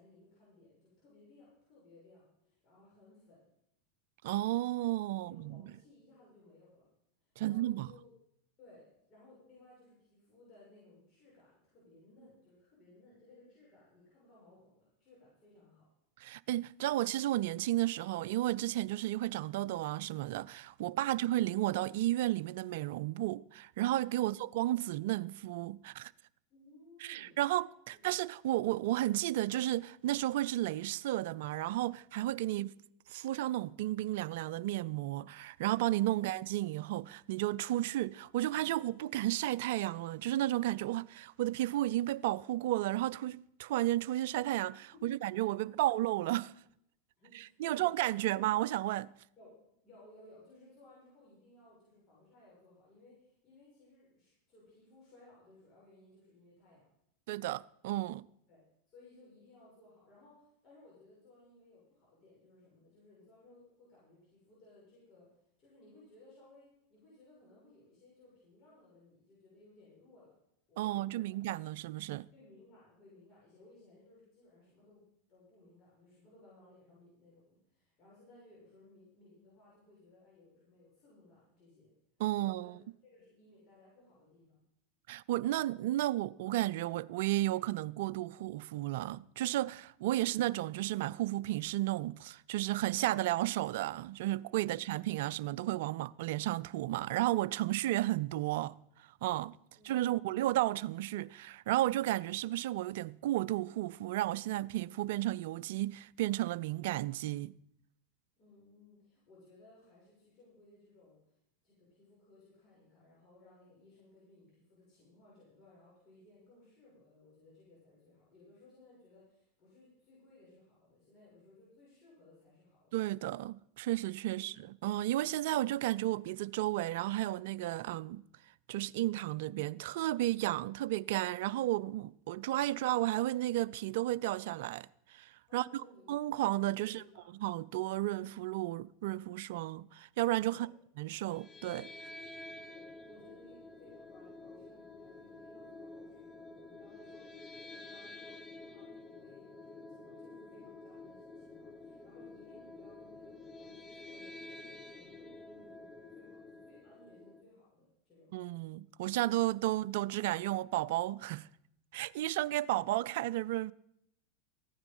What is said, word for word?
你看脸就特别亮，特别亮，然后很粉，哦，那个黄气一下子就没有了。然后真的吗？你就对，然后另外就是皮肤的那种质感特别嫩，就是特别嫩，就那个质感你看不到毛孔的质感非常好。哎，知道我其实我年轻的时候，因为之前就是会长痘痘啊什么的，我爸就会领我到医院里面的美容部，然后给我做光子嫩肤。然嗯，后，但是我我我很记得，就是那时候会是镭射的嘛，然后还会给你敷上那种冰冰凉凉的面膜，然后帮你弄干净以后，你就出去，我就发觉我不敢晒太阳了，就是那种感觉，哇，我的皮肤已经被保护过了，然后突突然间出去晒太阳，我就感觉我被暴露了。你有这种感觉吗？我想问。有有有有，就是做完之后一定要就是防晒要做好，因为因为其实是就是皮肤衰老的主要原因就是因为太阳。对的，嗯，对，所以就一定要做好。然后，但是我觉得做完医美有不好的点就是什么呢？就是你做完之后会感觉皮肤的这个，就是你会觉得稍微，你会觉得可能会有一些就是屏障的问题，就觉得有点弱了。我不知哦，道你感就敏感了，是不是？对敏感会敏感一些。我以前就是基本上什么都都不敏感，就什么都敢往脸上抿那种的。然后现在就有时候抿抿的话，就会觉得哎有什么有刺痛感这些。然后我觉得嗯。这个是医美带来不好的地方。我那那我我感觉我我也有可能过度护肤了，就是我也是那种就是买护肤品是那种就是很下得了手的，就是贵的产品啊什么都会往马脸上涂嘛，然后我程序也很多，嗯，就是这五六道程序，然后我就感觉是不是我有点过度护肤，让我现在皮肤变成油肌，变成了敏感肌。嗯，我觉得还是去正规的这种这个皮肤科去看一看，然后让那个医生根据你皮肤的情况诊断，然后推荐更适合的。我觉得这个才是最好。有的时候现在觉得不是最贵的是好的，现在有的时候就是最适合的才是好的。对的，确实确实，嗯，因为现在我就感觉我鼻子周围，然后还有那个，嗯，就是印堂这边特别痒，特别干，然后我我抓一抓，我还会那个皮都会掉下来，然后就哦，你疯狂的就是抹好多润肤露、润肤霜，要不然就很对难受。对，对，我觉得你非常棒，你保湿很还是一定要做好保湿。嗯，你刚才说基本上做皮肤的话，一定会有这种情况，就是非常干的情况。然后你一定不要用那个乳酸激素类的这些女生用的润肤乳是最好，最安全性最好的这种。嗯，我现在都都都只敢用我宝宝医生给宝宝开的润。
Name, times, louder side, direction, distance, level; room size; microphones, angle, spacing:
voice 1, 0.0-3.5 5.2-6.9 7.4-8.1 8.6-15.9 21.0-21.2 24.1-24.4 26.5-27.4 27.9-28.0 32.4-32.7 36.1-36.3 44.9-45.8 47.2-47.8 48.2-48.4 49.4-56.8 58.5-70.3 70.7-71.4 72.3-81.9 82.3-82.7 83.0-84.6 94.6-94.9 99.7-100.5 108.4-111.4 111.6-122.9 124.3-124.6 125.4-125.5 132.8-132.9 135.5-136.1 136.8-137.3 140.5-140.7 142.7-158.3 162.8-163.0, left 2 dB, 35° left, 6.6 m, -61 dB
voice 2, 4.2-5.6 7.4-7.9 16.2-26.1 27.0-32.7 33.1-46.5 47.3-49.1 57.3-58.3 70.8-72.3 82.2-82.7 85.1-98.8 99.2-99.6 99.9-107.5 122.9-124.5 124.8-128.2 128.7-135.8 136.1-137.0 137.4-140.7 141.0-141.9 158.3-161.5 161.9-163.7, right 15 dB, 65° right, 0.4 m, -33 dB
sound 1, 141.3-157.4, left 2 dB, 20° left, 1.0 m, -50 dB
15.0 x 9.7 x 5.4 m
hypercardioid pair, 90°, 0 cm